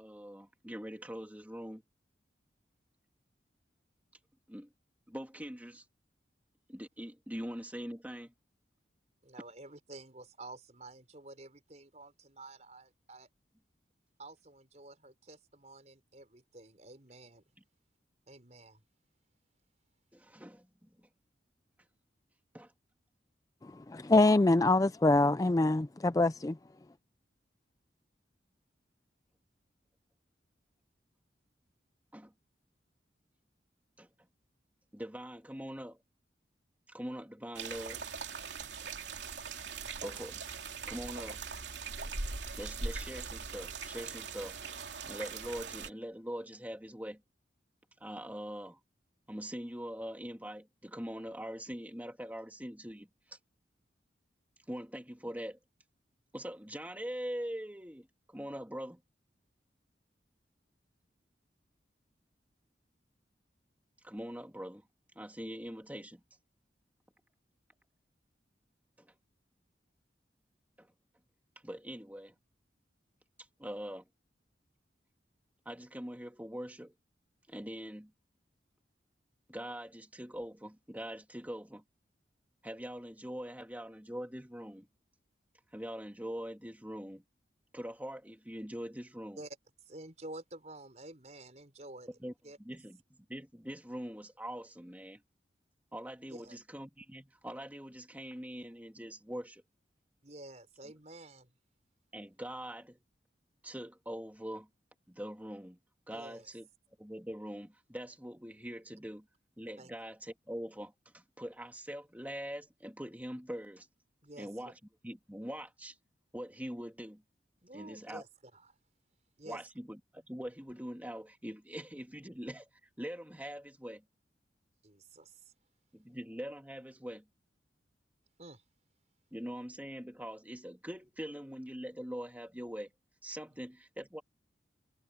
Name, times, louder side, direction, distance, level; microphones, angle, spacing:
voice 1, 0.0-1.8 4.5-4.7 5.1-5.8 6.7-8.3 20.1-20.9 22.5-22.7 32.1-32.3 34.0-34.1 34.9-36.0 36.9-38.0 40.0-40.4 40.8-41.4 42.6-44.6 45.1-47.2 48.0-48.8 49.3-53.4 54.7-55.6 56.3-59.0 64.0-64.8 65.2-66.2 69.0-69.1 70.8-70.9 71.6-72.3 73.6-74.1 75.7-76.9 77.5-78.1 79.5-81.8 82.6-84.9 85.7-87.2 87.7-89.4 92.2-92.3 92.6-95.2 95.9-99.6 102.1-103.0 103.6-104.7 105.1-105.8 106.1-106.7 107.0-109.2 109.6-113.9 114.4-116.0 116.3-117.2 117.7-118.2 119.5-124.0 125.9-127.2 129.3-132.9 133.2-134.2, equal, 10° right, 2.5 m, -43 dB
voice 2, 9.2-13.3 14.2-17.4 18.3-18.8 89.4-89.6 89.9-92.1 92.4-92.6 96.3-96.6 100.2-101.5 106.1-106.5 109.8-109.9 114.2-114.7 117.6-118.7 119.4-119.6 124.8-125.5 128.4-128.6 133.5-133.6, right 2 dB, 40° right, 5.3 m, -50 dB
voice 3, 23.9-26.5, left 2 dB, 20° left, 0.4 m, -24 dB
sound 1, 37.5-45.9, right 4 dB, 80° right, 2.8 m, -41 dB
head